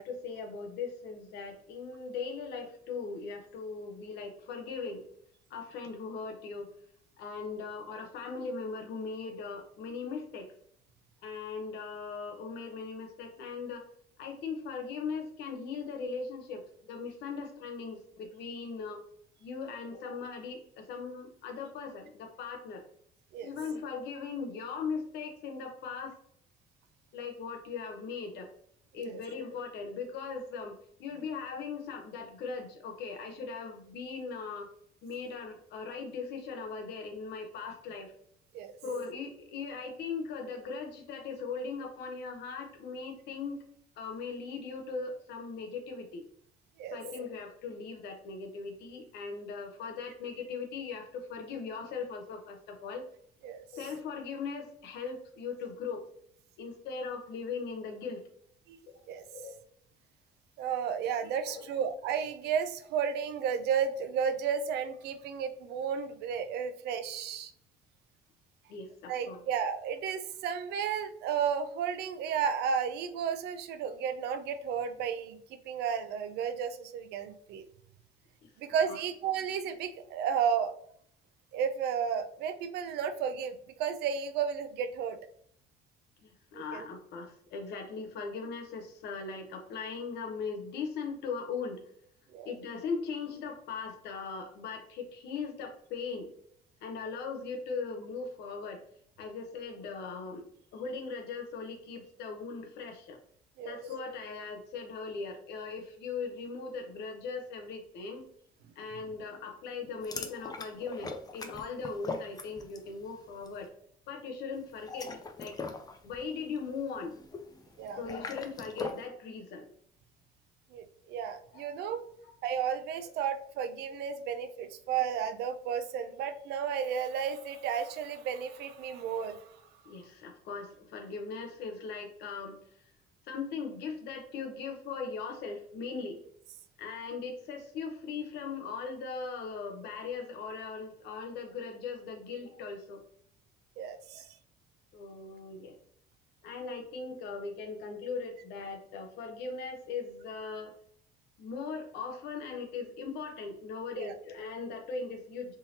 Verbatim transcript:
to say about this is that in daily life too, you have to be like forgiving a friend who hurt you, and uh, or a family member who made uh, many mistakes, and uh, who made many mistakes. And uh, I think forgiveness can heal the relationships, the misunderstandings between uh, you and somebody, some other person, the partner. Even Yes. forgiving your mistakes in the past, like what you have made, is Yes. very important, because um, you'll be having some that grudge. Okay, I should have been uh, made a, a right decision over there in my past life. So Yes. you, you, I think uh, the grudge that is holding upon your heart may think uh, may lead you to some negativity. So I Yes. think you have to leave that negativity, and uh, for that negativity, you have to forgive yourself also. First of all, Yes. self forgiveness helps you to grow instead of living in the guilt. Yes. Uh, yeah, that's true. I guess holding grudge, grudges and keeping it wound bre- uh, fresh. Yes, of Like, course. yeah, it is somewhere uh, holding, yeah, uh, ego also should get not get hurt by keeping our uh, grudges so we can feel. Yes, of Because course. ego is a big, uh, if uh, where people will not forgive because their ego will get hurt. Yes, We can. uh, of course. Exactly. Forgiveness is uh, like applying a medicine to a wound. It Yeah. doesn't change the past, uh, but it heals the pain and allows you to move forward. As I said, um, holding grudges only keeps the wound fresh. That's Yes. what I had said earlier. Uh, if you remove the grudges, everything, and uh, apply the medicine of forgiveness in all the wounds, I think you can move forward. But you shouldn't forget, like, why did you move on? So you Yeah. shouldn't forget that reason. Y- Yeah, you know, I always thought forgiveness benefits for other person, but now I realize it actually benefit me more. Yes, of course. Forgiveness is like um, something gift that you give for yourself mainly, and it sets you free from all the uh, barriers, or all, all the grudges, the guilt also. Yes. So yes, and I think uh, we can conclude it that uh, forgiveness is uh, more often and it is important nowadays, Yeah. and that too in this huge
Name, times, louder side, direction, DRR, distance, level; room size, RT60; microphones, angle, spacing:
voice 1, 0.0-5.1 5.5-6.7 7.2-10.5 11.2-13.8 14.2-16.6 16.9-19.0 19.4-22.8 23.4-26.1 27.1-28.5 28.9-34.7 35.0-38.1 38.8-43.6 44.0-46.2 46.9-53.0 53.7-56.0 56.6-58.2 58.8-59.0 59.3-59.6 61.5-61.8 68.7-69.4 78.9-79.0 86.2-91.8 92.4-96.3 96.8-98.8 99.2-100.4 100.7-103.2 103.6-108.2 108.8-113.7 114.1-115.1 115.4-115.5 116.0-117.1 118.0-119.7 121.5-121.7 129.8-132.6 133.3-136.2 136.8-143.0 144.1-144.3 144.9-145.7 146.4-150.7 151.4-155.6, left 5 dB, 80° left, 4 dB, 0.9 m, -39 dB
voice 2, 60.6-67.5 69.1-75.4 75.7-77.6 78.6-80.7 81.5-85.2 86.5-86.8 92.3-92.5 103.6-103.8 117.8-118.0 120.7-122.0 122.4-129.6 143.8-144.3 154.0-154.2, right 7 dB, 80° right, 9 dB, 0.5 m, -33 dB
sound 1, 110.0-112.9 113.2-113.5 114.7-119.1, left 4 dB, 20° left, 0.4 m, -41 dB
3.6 x 2.8 x 2.8 m, 0.64 s
cardioid pair, 110°, 17 cm